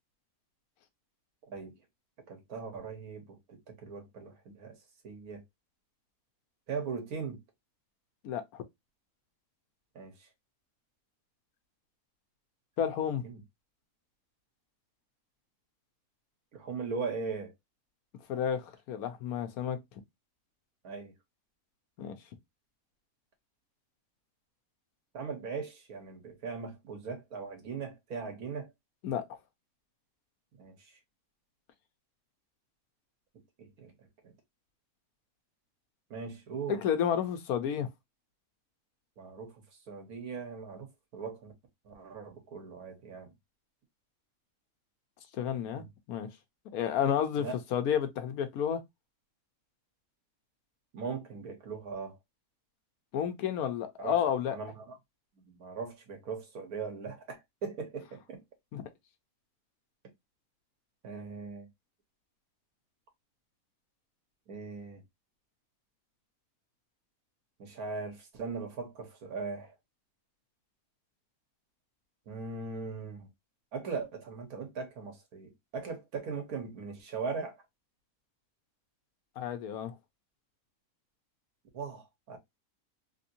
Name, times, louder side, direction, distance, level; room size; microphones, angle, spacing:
voice 1, 2.3-4.8 5.0-5.4 6.7-7.4 9.9-10.3 13.2-13.3 16.5-17.5 20.8-21.1 25.1-28.7 30.6-30.7 33.6-33.9 36.1-36.8 39.2-39.5 39.9-41.5 41.8-43.3 45.7-45.9 47.4-47.6 50.9-52.2 54.0-54.2 54.5-55.0 55.5-58.4 61.0-61.7 64.5-65.0 67.6-69.7 72.3-73.3 73.7-77.6 81.7-82.4, right 5 dB, 85° right, 1.6 m, -39 dB
voice 2, 8.2-8.6 12.8-13.2 18.3-19.8 22.0-22.2 29.0-29.2 36.7-37.9 45.3-46.3 46.7-48.8 53.1-54.6 58.7-58.8 79.4-80.0, left 9 dB, 85° left, 1.2 m, -31 dB
3.5 x 2.6 x 2.7 m
omnidirectional pair, 1.5 m